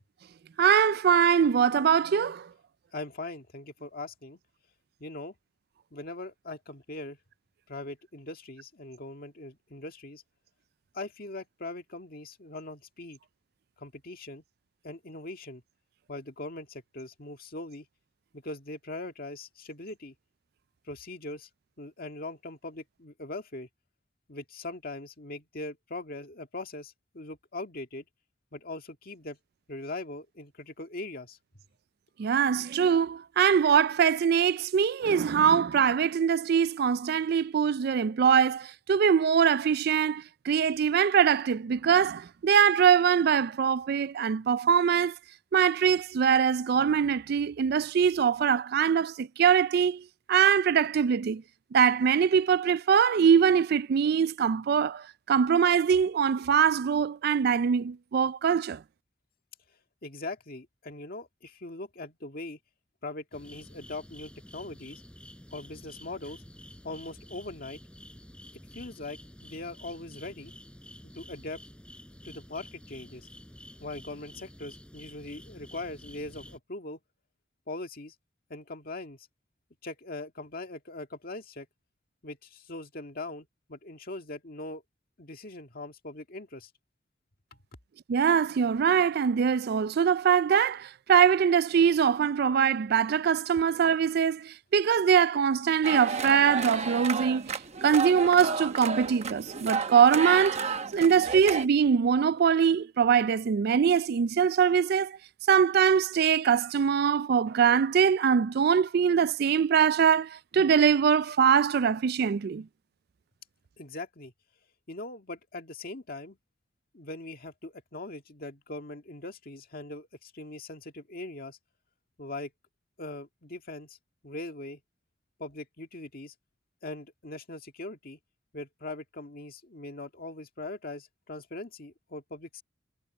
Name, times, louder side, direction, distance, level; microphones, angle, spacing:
voice 1, 0.6-2.5 32.2-45.1 45.5-50.0 50.3-51.4 51.7-58.8 88.1-97.6 97.8-100.6 100.9-105.2 105.5-112.6, right 7 dB, 55° right, 0.3 m, -23 dB
voice 2, 2.9-4.4 5.0-5.4 5.9-7.2 7.7-10.2 10.9-13.2 13.8-14.4 14.8-15.6 16.1-17.9 18.3-20.1 20.9-21.5 21.8-23.7 24.3-28.1 28.5-29.4 29.7-31.4 60.0-62.6 63.0-65.0 65.5-66.4 66.8-67.8 68.7-70.5 71.0-71.6 72.2-73.3 73.8-77.0 77.7-78.1 78.5-79.2 79.8-81.7 82.2-84.8 85.2-86.7 87.5-87.6 113.8-114.3 114.9-116.4 116.9-121.6 122.2-122.5 123.0-124.0 124.2-124.8 125.4-126.3 126.8-128.2 128.5-132.6, left 2 dB, 50° left, 2.0 m, -41 dB
sound 1, 63.3-76.6, left 1 dB, 5° left, 4.2 m, -49 dB
sound 2, 95.8-101.7, right 5 dB, 35° right, 0.9 m, -32 dB
head